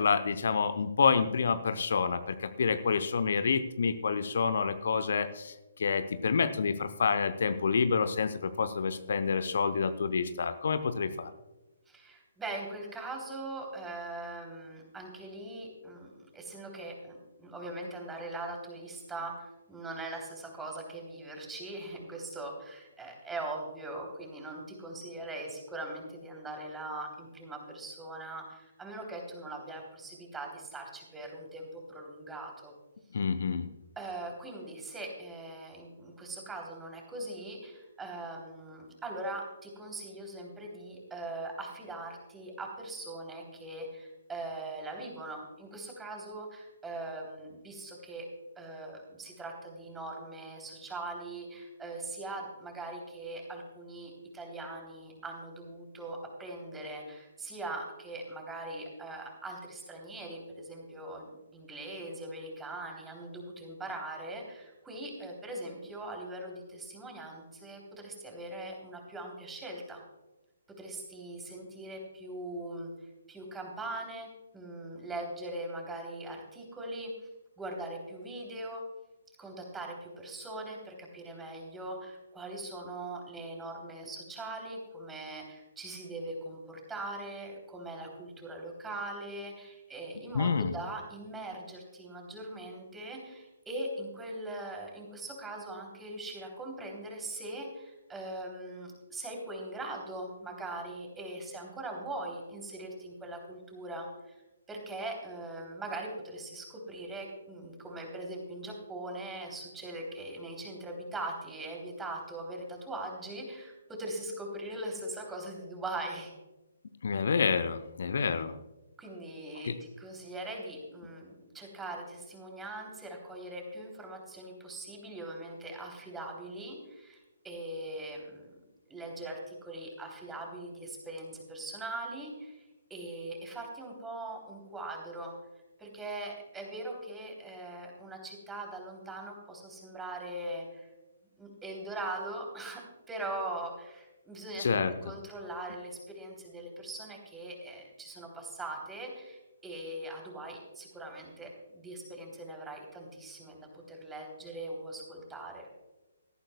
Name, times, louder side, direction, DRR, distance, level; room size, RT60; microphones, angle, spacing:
voice 1, 0.0-11.3 33.1-33.7 90.3-90.7 117.0-118.6 119.6-119.8 144.6-144.9, left 5 dB, 55° left, 11 dB, 0.7 m, -28 dB
voice 2, 11.9-32.7 34.0-48.3 48.6-70.0 70.8-72.9 73.3-77.1 77.6-78.8 79.4-104.4 104.7-116.3 119.0-128.6 128.9-135.3 135.8-140.9 141.4-155.7, right 2 dB, 10° right, 1 dB, 3.0 m, -41 dB
18.0 x 14.0 x 2.3 m, 1.1 s
figure-of-eight pair, 130°, 0 cm